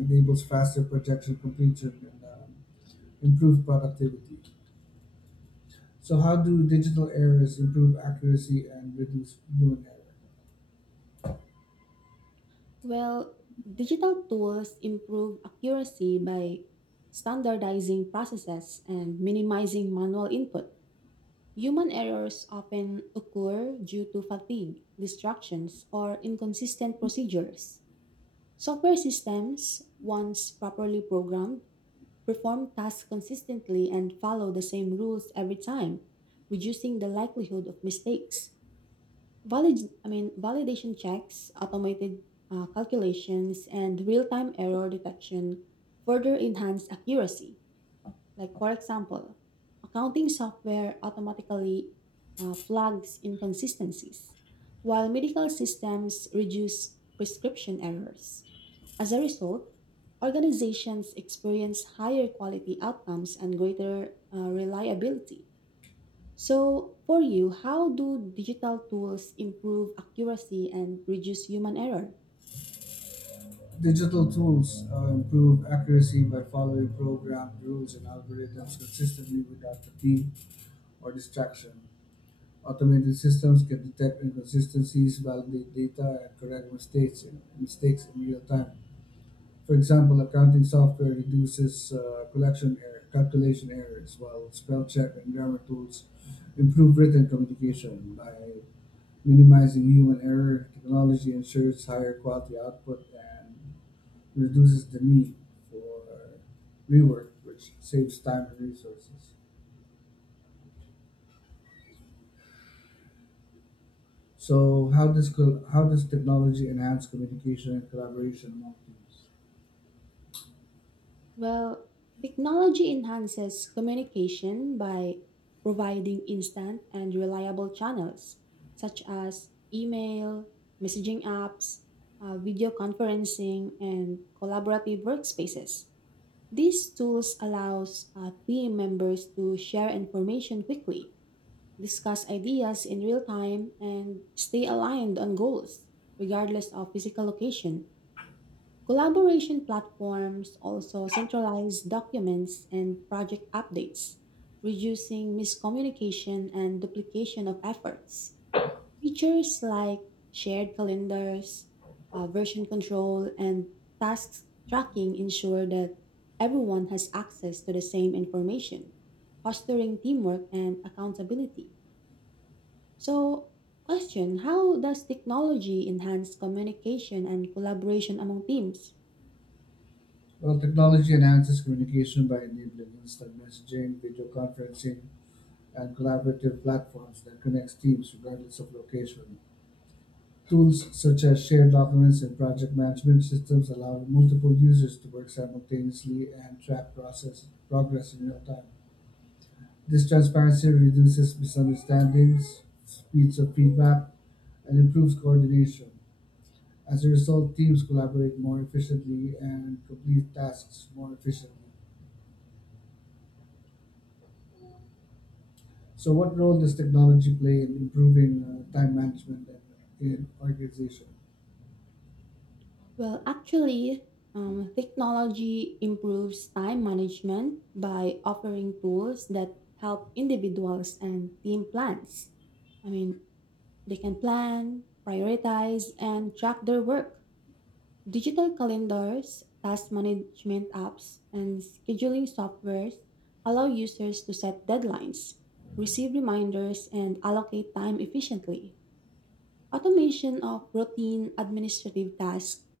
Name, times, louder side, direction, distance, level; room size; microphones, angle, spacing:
voice 1, 0.0-2.5 3.2-4.2 6.1-9.8 11.2-11.4 27.0-27.1 72.5-79.8 80.0-80.3 81.0-81.7 82.6-88.8 89.7-95.9 96.3-98.6 99.2-103.7 104.3-105.3 105.7-106.4 106.9-107.5 107.9-108.9 114.4-118.7 120.3-120.4 148.2-148.3 151.1-151.3 158.5-158.8 162.1-162.2 180.4-185.0 185.7-189.4 190.5-197.3 197.7-198.6 199.9-202.6 203.1-204.1 204.7-205.9 206.9-210.6 210.9-211.5 214.6-214.8 216.0-219.6 220.0-221.0 224.5-224.6 245.7-246.0, left 2 dB, 25° left, 0.5 m, -23 dB
voice 2, 12.8-13.2 13.7-15.4 15.6-16.6 17.3-18.6 18.9-20.6 21.6-23.0 23.3-27.7 28.6-29.8 30.0-31.6 32.3-36.0 36.5-38.5 39.4-42.2 42.5-45.6 46.1-47.5 48.4-49.2 49.9-51.8 52.4-54.0 54.8-56.9 57.2-58.4 59.0-59.6 60.2-61.0 61.4-65.2 66.4-69.9 70.2-72.1 121.4-121.8 122.4-125.1 125.6-128.1 128.8-129.4 129.7-130.5 130.8-131.7 132.2-135.8 136.5-141.0 141.8-145.7 146.2-147.8 148.9-154.1 154.6-158.3 159.0-160.0 160.3-161.6 162.1-163.7 164.0-164.3 164.7-165.9 166.4-168.9 169.4-171.7 173.0-173.4 173.9-178.8 223.0-224.0 224.3-229.5 229.8-232.2 232.8-233.1 233.9-237.0 238.1-241.6 241.9-242.9 243.4-245.3 245.8-248.7 249.7-252.5, right 1 dB, 25° right, 1.0 m, -30 dB
13.5 x 6.2 x 3.8 m
head